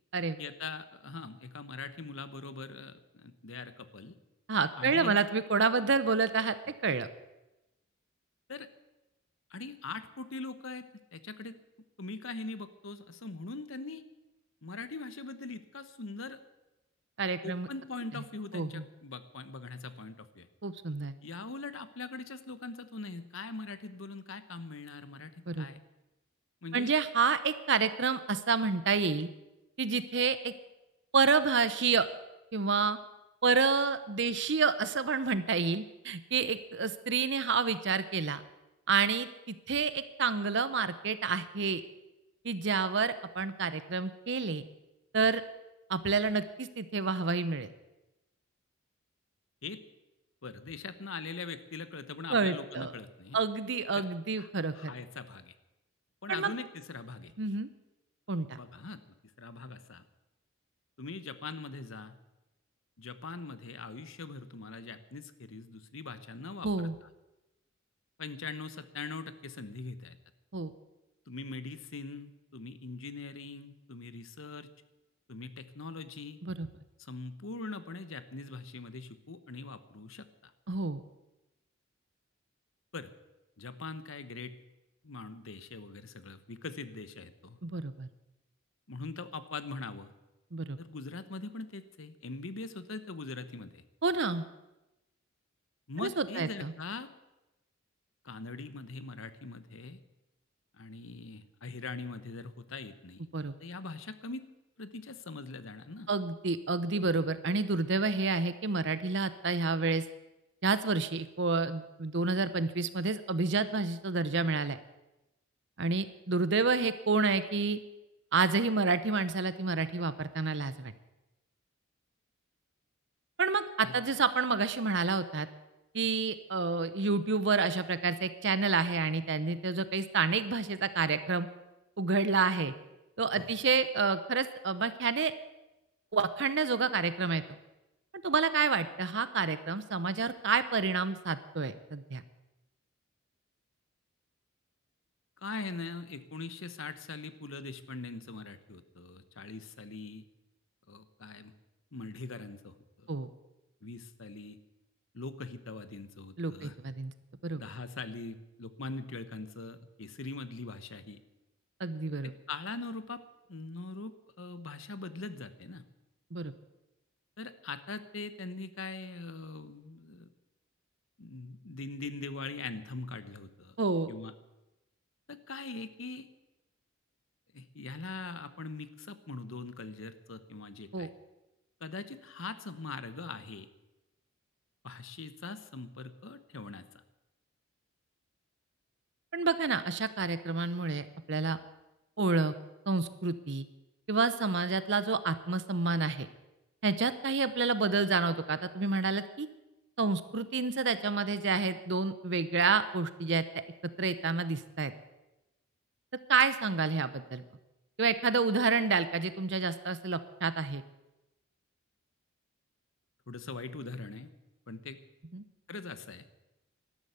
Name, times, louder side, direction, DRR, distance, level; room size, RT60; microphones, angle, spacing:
voice 1, 0.4-4.2 4.8-5.2 8.5-8.7 9.5-10.9 11.1-11.5 12.0-14.0 14.6-16.4 17.4-20.5 21.2-25.8 26.6-26.9 49.6-49.8 50.4-53.4 53.9-54.1 54.4-54.5 54.7-55.5 56.2-57.3 58.5-59.0 59.4-60.0 61.0-62.2 63.0-66.9 68.2-70.2 71.3-74.7 75.3-76.4 77.0-80.5 82.9-83.1 83.6-84.6 85.0-87.6 88.9-90.1 90.8-93.8 95.9-97.1 98.2-100.0 100.8-103.2 103.6-104.5 104.8-106.1 123.8-124.0 133.3-133.5 145.4-150.2 150.9-151.5 151.9-153.2 153.8-154.6 155.1-156.8 157.5-161.2 162.2-163.2 163.5-165.8 167.4-170.3 171.2-173.8 174.1-174.3 175.3-176.3 177.5-181.1 181.8-183.7 184.8-186.9 213.3-214.3 214.7-215.0 215.7-216.2, left 3 dB, 80° left, 13 dB, 1.0 m, -42 dB
voice 2, 4.5-6.5 6.8-7.1 17.2-17.7 18.5-18.8 20.6-21.2 25.5-25.7 26.7-29.3 29.8-30.5 31.1-32.1 32.5-33.0 33.4-38.4 38.9-41.8 42.4-44.7 45.1-45.4 45.9-47.7 52.3-52.9 53.3-54.9 56.3-56.5 57.4-57.7 58.3-58.6 66.6-66.9 70.5-70.7 76.4-76.7 80.7-81.0 87.6-88.1 90.5-90.8 94.0-94.4 96.0-96.7 103.3-103.5 106.1-110.0 110.6-114.8 115.8-117.8 118.3-120.9 123.4-125.5 125.9-131.5 132.0-132.7 133.2-135.3 136.1-137.4 138.2-142.2 153.1-153.3 156.4-157.1 157.4-157.6 161.8-162.3 166.3-166.5 173.8-174.1 180.9-181.1 189.3-191.6 192.2-192.5 192.9-193.7 194.1-196.3 196.8-199.5 200.0-203.4 204.0-204.9 206.3-207.4 208.0-210.8 215.3-215.4, right 4 dB, 60° right, 14 dB, 0.9 m, -29 dB
12.5 x 12.0 x 8.2 m, 0.97 s
head